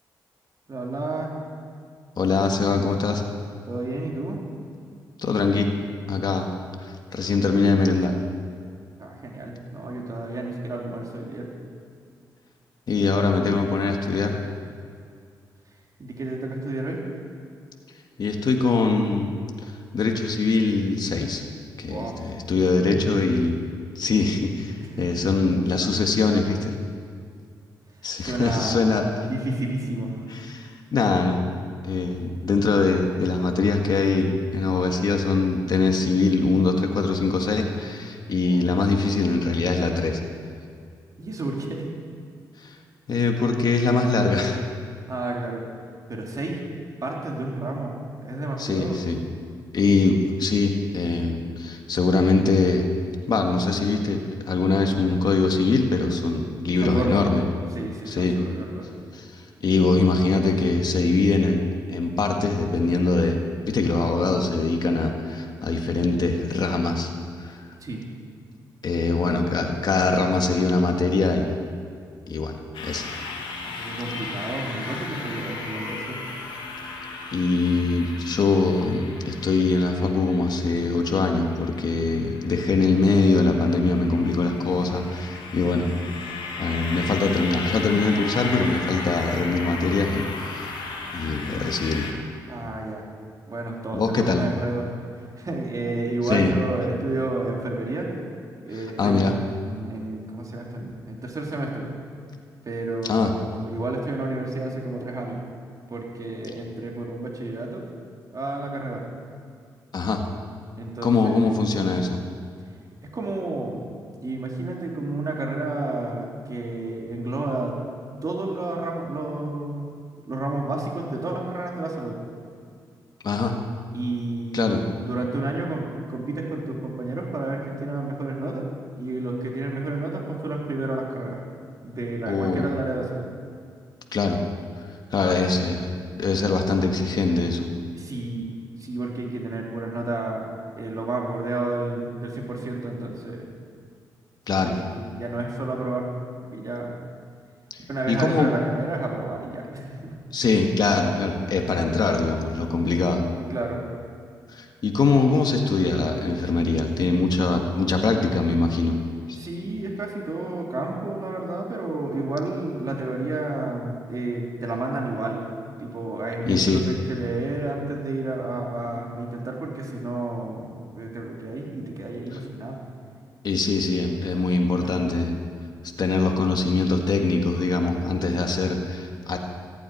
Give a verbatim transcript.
Hola, hola, Hola, Seba, ¿cómo estás? ¿todo bien? ¿Y tú? Todo tranqui, acá recién terminé de merendar. Ah, genial. No, yo todavía ni siquiera almuerzo hoy día. Y ahora me tengo que poner a estudiar. ¿Y de qué te toca estudiar hoy? Y estoy con Derecho Civil seis, que este, Wow. estudio Derecho y sí, eh, son las sucesiones, ¿viste? Suena Suena... dificilísimo. Nada, no. Eh, dentro de, de las materias que hay en abogacía son tenés civil uno, dos, tres, cuatro, cinco, seis y la más difícil en realidad es la tres. ¿Y eso por qué? Eh, porque es la más larga. Ah, claro. Pero seis partes de un ramo. Es Sí, demasiado. sí. Y sí, eh, seguramente, va, no sé si viste alguna vez un código civil, pero son Son libros gordos. enormes. Sí, sí, son súper Sí. gordos. Y vos imagínate que se dividen en, en partes dependiendo de, viste que los abogados se dedican a, a diferentes ramas. Sí. Eh, bueno, ca- cada rama sería una materia y, y bueno, eso. Qué complicado. ¿Y cuánto tiempo llevas estudiando eso? Y yo estoy en la facu como hace ocho años porque dejé en el medio, la pandemia me complicó las cosas y bueno, eh, me falta terminar. Ya terminé de cursar, pero me falta rendir materias y, y recibirme. Ah, ya. Bueno, todos ¿Vos qué tenemos tal? una enredo. Eh, igual Sí. yo estudio enfermería. Eh, Ah, estoy mira. en, en- ¿cómo se llama esto? En, en tercer semestre. Pero Ah, igual estoy en la universidad hace como tres años. Porque entré por un bachillerato a la carrera. ajá. ¿Cómo, cómo Entonces, funciona eso? es como, imagínate como una carrera que engloba todos los ramos, los, los ramos básicos de todas las carreras de la salud. Ajá, claro. Y durante un año com- compites con tus compañeros para ver quién tiene las mejores notas y los que tienen mejores notas postulan primero a las carreras de la, cualquiera del área de la salud. O, claro. Claro, es, eh, debe ser bastante exigente eso. Sí, sí, porque hay que tener buenas notas eh, lo más bordeado del, del cien por ciento, entonces Claro. eh, ya no es solo aprobar, porque ya una vez ¿Y adentro de la cómo? carrera es aprobar y ya. Sí, claro, claro. Es para entrar, digamos, lo complicado. Claro. ¿Y cómo, cómo se estudia la enfermería? Tiene mucha, mucha práctica, me imagino. Sí, es casi todo campo, la verdad, pero igual la teoría eh, te la mandan igual. Tipo, hay Y mucho que, que sí, leer antes de ir a, a- a intentar porque si no eh, te bloqueáis y te quedáis ahí sin nada. y sí, sí, es, es muy importante tener los conocimientos técnicos, digamos, antes de hacer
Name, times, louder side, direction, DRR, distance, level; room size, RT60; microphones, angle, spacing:
voice 1, 0.7-1.4 3.6-4.4 9.0-11.5 16.0-17.0 21.8-22.2 22.9-23.0 24.8-25.1 28.2-28.9 29.3-30.3 38.4-38.7 41.2-41.9 45.1-45.6 46.1-46.6 47.0-47.9 48.2-49.0 56.8-57.2 57.7-58.9 67.8-68.0 73.6-76.2 92.5-93.1 93.5-94.9 95.4-98.1 98.6-101.9 102.6-105.4 105.9-107.8 108.3-109.0 110.8-111.8 113.0-113.8 114.1-117.8 118.2-119.9 120.2-122.2 123.9-128.7 129.0-131.4 131.8-133.3 137.9-140.5 140.7-143.5 144.7-146.1 146.5-147.0 147.9-150.2 153.5-153.9 159.3-165.4 165.8-172.8 174.8-175.1, right 2 dB, 45° right, -1 dB, 3.8 m, -30 dB
voice 2, 2.2-3.2 5.2-5.7 6.1-6.5 6.8-8.1 12.9-14.4 18.2-19.3 19.6-21.4 21.8-23.6 24.0-26.7 28.0-29.0 30.3-31.4 31.8-40.2 42.6-42.7 43.1-44.6 48.6-49.2 49.7-52.8 53.3-57.4 58.1-58.4 59.1-59.3 59.6-63.4 63.7-67.1 67.4-67.7 68.8-71.6 72.3-72.5 72.8-73.1 77.3-85.9 86.6-90.7 91.1-92.1 93.9-94.4 96.3-96.5 99.0-99.3 103.1-103.3 109.9-110.2 111.0-112.2 123.2-123.6 124.5-124.8 132.3-132.6 134.1-134.4 135.1-135.9 136.2-137.7 144.5-144.7 147.7-148.5 150.3-153.2 154.5-159.0 159.3-159.4 166.5-166.8 173.4-175.3 176.0-179.4, left 3 dB, 60° left, 3 dB, 1.8 m, -23 dB
sound 1, 72.7-92.1, left 3 dB, 85° left, 2.2 m, -35 dB
15.0 x 8.6 x 9.6 m, 2.2 s
cardioid pair, 55°, 8 cm